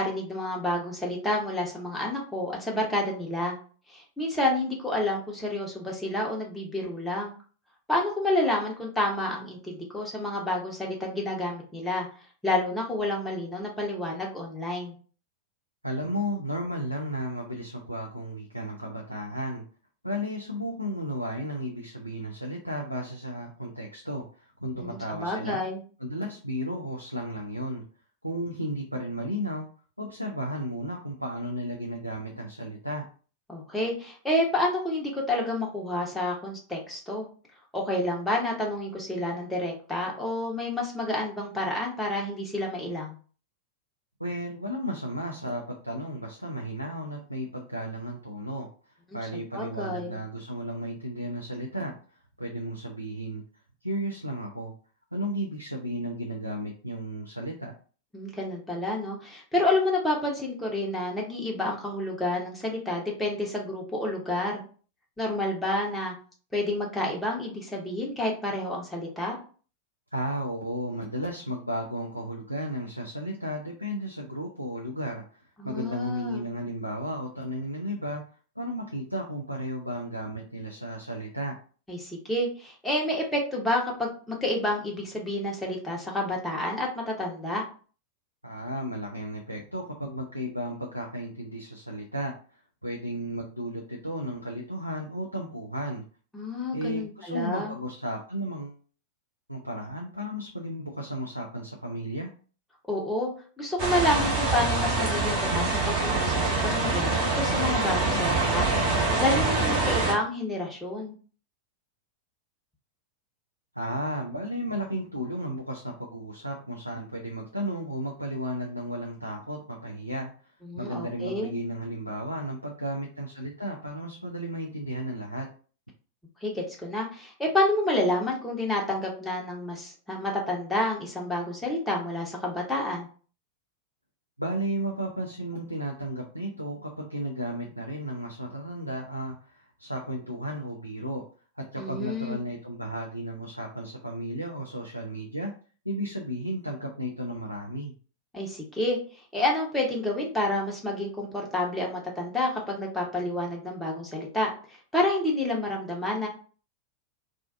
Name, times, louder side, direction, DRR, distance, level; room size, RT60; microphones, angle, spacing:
voice 1, 0.0-3.5 3.9-7.3 7.9-12.1 12.4-14.9 24.8-25.8 33.5-37.3 37.7-43.2 49.3-50.2 58.1-64.6 65.2-66.1 66.5-69.4 75.6-76.4 81.9-87.6 96.3-97.7 102.9-103.3 103.6-108.7 109.2-111.1 120.6-121.6 126.4-133.1 141.8-142.4 148.3-149.0 149.3-156.3, left 1 dB, 5° left, -2 dB, 0.9 m, -29 dB
voice 2, 15.8-19.6 20.0-25.6 26.0-27.8 28.2-29.7 30.0-33.1 44.2-48.7 49.1-51.9 52.4-53.4 53.8-54.7 55.1-57.7 70.1-78.2 78.6-81.5 88.4-92.3 92.8-96.0 96.7-98.8 99.5-102.3 113.7-125.5 134.4-141.2 141.6-145.5 145.8-147.9, equal, 90° right, 0 dB, 0.4 m, -34 dB
sound 1, 103.8-110.1, right 3 dB, 40° right, 1.3 m, -25 dB
2.4 x 2.4 x 3.6 m, 0.40 s
figure-of-eight pair, 90°, 0 cm